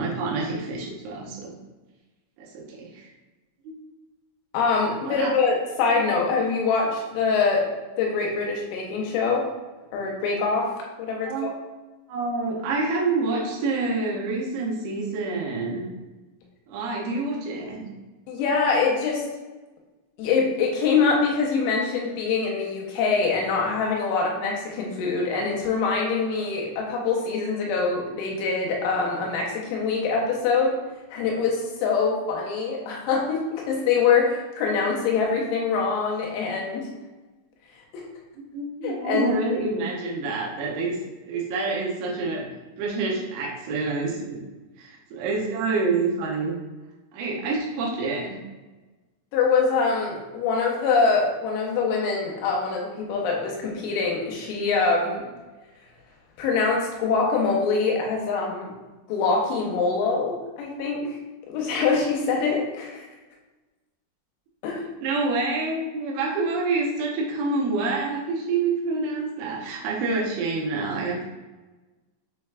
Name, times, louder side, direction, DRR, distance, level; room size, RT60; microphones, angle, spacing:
voice 1, 0.0-1.6 2.4-3.1 3.6-3.8 5.1-5.3 11.2-11.5 12.1-15.9 16.7-17.9 38.5-41.0 41.2-42.5 42.8-44.5 44.8-46.6 47.1-48.4 65.0-71.3, right 3 dB, 90° right, -2 dB, 3.2 m, -27 dB
voice 2, 4.5-7.6 8.0-9.5 9.9-10.7 11.0-11.5 18.3-19.2 20.2-30.8 31.1-36.9 37.9-38.0 38.8-39.3 49.3-55.2 56.4-58.7 59.1-61.2 61.5-63.1 64.6-64.9, left 4 dB, 90° left, -1 dB, 3.1 m, -24 dB
7.2 x 3.2 x 2.3 m, 1.2 s
omnidirectional pair, 5.6 m